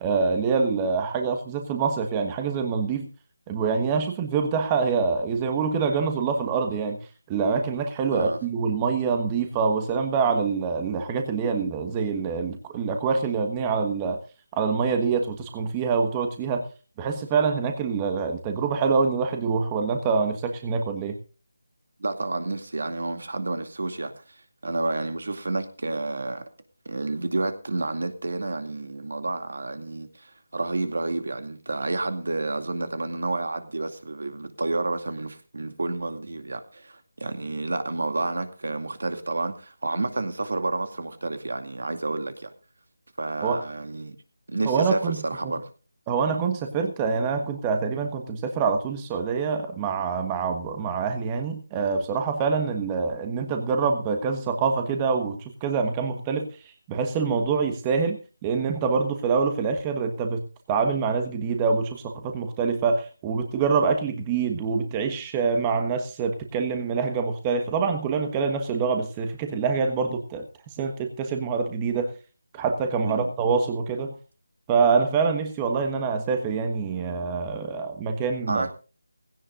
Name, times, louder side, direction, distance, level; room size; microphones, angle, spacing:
voice 1, 0.0-3.1 3.5-7.0 7.3-14.2 14.5-16.6 17.0-21.1 43.4-43.6 44.6-45.2 45.4-45.5 46.1-56.5 56.9-60.4 60.7-70.4 70.8-72.1 72.5-74.2 74.7-78.7, right 5 dB, 15° right, 1.3 m, -25 dB
voice 2, 22.0-26.4 26.9-42.5 43.2-44.2 44.5-45.7 73.0-73.3 78.5-78.7, right 2 dB, 65° right, 2.4 m, -30 dB
17.5 x 16.5 x 2.5 m
figure-of-eight pair, 165°, 0 cm